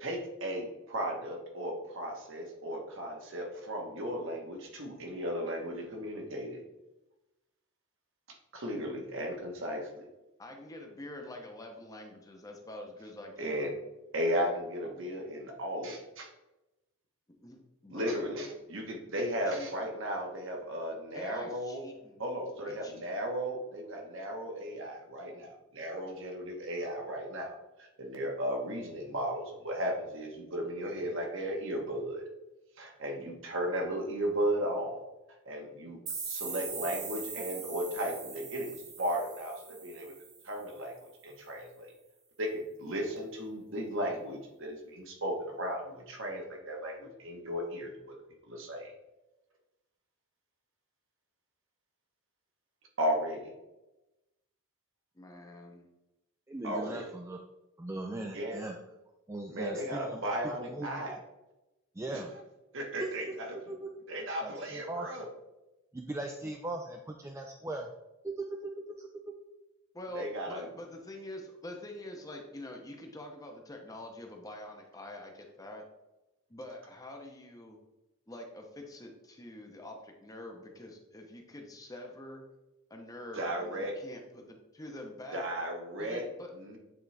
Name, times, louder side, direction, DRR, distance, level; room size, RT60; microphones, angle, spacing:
voice 1, 0.0-6.6 8.5-10.1 13.4-13.7 14.1-16.3 17.9-21.8 22.2-32.2 32.8-35.0 35.5-36.0 36.3-40.1 40.4-41.0 41.2-41.9 42.4-47.9 48.5-48.9 53.0-53.5 56.6-57.0 58.3-58.6 59.5-61.2 62.0-62.2 62.7-63.7 64.1-65.2 70.1-70.6 83.3-83.9 85.3-86.2 86.6-86.8, equal, 60° right, 1 dB, 1.2 m, -35 dB
voice 2, 10.4-13.6 17.4-18.4 19.5-19.7 21.1-22.2 22.6-23.1 39.7-39.8 55.2-55.8 69.9-75.8 76.5-77.8 78.3-82.4 82.9-85.5 86.0-86.5, left 1 dB, 15° left, 2 dB, 0.7 m, -46 dB
ss-purity crash, 36.1-40.7, right 5 dB, 30° right, 0.8 m, -41 dB
voice 3, 56.5-57.4 57.8-58.8 59.3-60.2 60.6-61.1 62.0-62.3 63.0-63.1 63.5-64.0 64.4-64.5 64.9-65.1 65.9-67.0 67.2-67.9 68.2-68.7 69.0-69.3, right 2 dB, 10° right, 3 dB, 0.3 m, -39 dB
8.3 x 3.8 x 3.3 m, 0.99 s
head